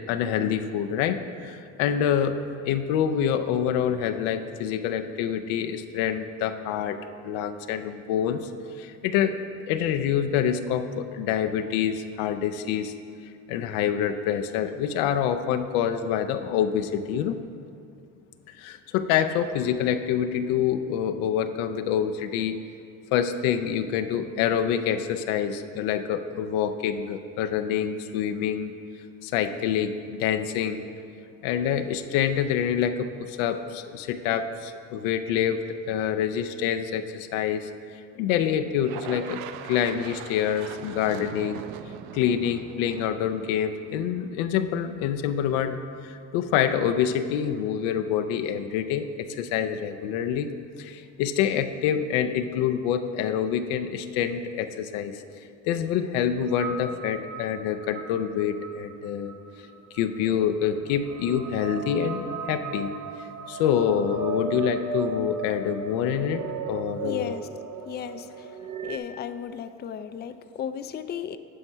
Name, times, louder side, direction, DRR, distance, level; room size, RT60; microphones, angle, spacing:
voice 1, 0.0-2.4 2.7-7.0 7.2-8.4 8.8-9.4 9.7-12.9 13.5-17.4 18.6-22.6 23.1-28.7 29.2-30.9 31.4-37.7 38.2-39.4 39.7-41.7 42.1-45.8 46.0-50.5 50.8-55.2 55.7-59.3 59.9-62.9 63.5-67.3, left 9 dB, 85° left, 8 dB, 0.6 m, -26 dB
sound 1, 38.8-44.2, right 10 dB, 75° right, 0.5 m, -41 dB
sound 2, 56.5-69.0, right 4 dB, 50° right, 0.8 m, -36 dB
voice 2, 67.0-67.5 67.8-68.5 68.8-71.4, left 8 dB, 30° left, 10 dB, 0.4 m, -35 dB
10.0 x 4.4 x 5.5 m, 2.4 s
supercardioid pair, 65°, 38 cm